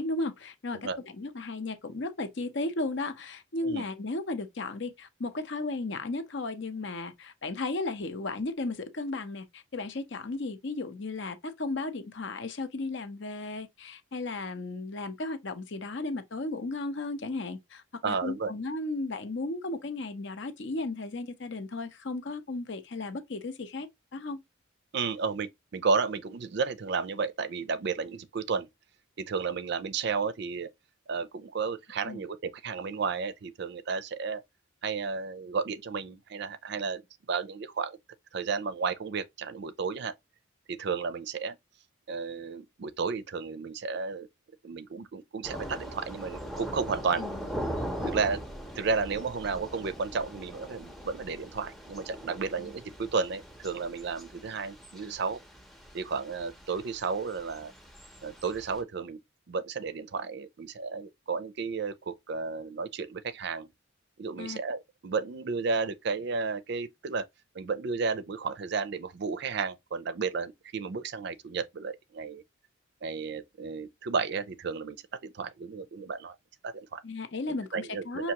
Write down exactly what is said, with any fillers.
đúng hông? Rồi, Đúng cách rồi. của bạn rất là hay nha, cũng rất là chi tiết luôn đó. Nhưng Ừm. mà nếu mà được chọn đi, một cái thói quen nhỏ nhất thôi nhưng mà bạn thấy á là hiệu quả nhất để mà giữ cân bằng nè, thì bạn sẽ chọn cái gì? Ví dụ như là tắt thông báo điện thoại sau khi đi làm về, hay là, ừm, làm cái hoạt động gì đó để mà tối ngủ ngon hơn chẳng hạn. Hoặc là Ờ, cuối đúng rồi. cùng á, bạn muốn có một cái ngày nào đó chỉ dành thời gian cho gia đình thôi, không có công việc hay là bất kỳ thứ gì khác, có hông? Ừm, ờ, mình mình có đó, mình cũng d rất hay thường làm như vậy, tại vì đặc biệt là những dịp cuối tuần, thì thường là mình làm bên sale á, thì, ờ, cũng có khá là Ừm. nhiều cái tệp khách hàng ở bên ngoài ấy, thì thường người ta sẽ hay, a, gọi điện cho mình, hay là hay là vào những cái khoảng th thời gian mà ngoài công việc, chẳng hạn như buổi tối chẳng hạn. Thì thường là mình sẽ ờ, buổi tối thì thường thì mình sẽ mình cũng cũng cũng sẽ phải tắt điện thoại nhưng mà cũng không hoàn toàn. Thực ra thực ra là nếu mà hôm nào có công việc quan trọng thì mình vẫn phải vẫn phải để điện thoại, nhưng mà chẳng đặc biệt là những cái dịp cuối tuần ấy, thường là mình làm từ thứ Hai đến thứ Sáu, thì khoảng, ờ, tối thứ Sáu là là ờ, tối thứ Sáu thì thường mình vẫn sẽ để điện thoại, mình sẽ có những cái, ơ, cuộc, ờ, nói chuyện với khách hàng. Ví dụ mình À. sẽ vẫn đưa ra được cái, a, cái tức là mình vẫn đưa ra được một cái khoảng thời gian để mà phục vụ khách hàng, còn đặc biệt là khi mà bước sang ngày Chủ nhật với lại ngày ngày, ờ, thứ Bảy á, thì thường là mình sẽ tắt điện thoại, giống như giống như bạn nói, sẽ tắt điện thoại À, ý là mình cũng sẽ có thời gian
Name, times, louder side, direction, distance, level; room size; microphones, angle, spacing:
voice 1, 0.0-24.4 32.0-32.2 47.2-47.4 52.6-52.7 64.4-64.6 77.0-78.3, left 2 dB, 55° left, 0.7 m, -35 dB
voice 2, 18.0-18.5 24.9-28.7 29.2-30.7 31.1-34.4 34.8-37.0 37.3-38.0 38.3-40.1 40.7-41.6 42.1-44.3 44.6-47.2 48.0-48.4 48.7-55.4 55.9-57.7 58.2-59.2 59.5-63.7 64.2-67.3 67.5-72.4 73.0-75.0 75.2-76.4 76.6-77.0 77.5-78.3, right 5 dB, 55° right, 0.4 m, -32 dB
Thunder / Rain, 45.4-58.8, equal, ahead, 0.6 m, -41 dB
5.6 x 2.7 x 2.9 m
head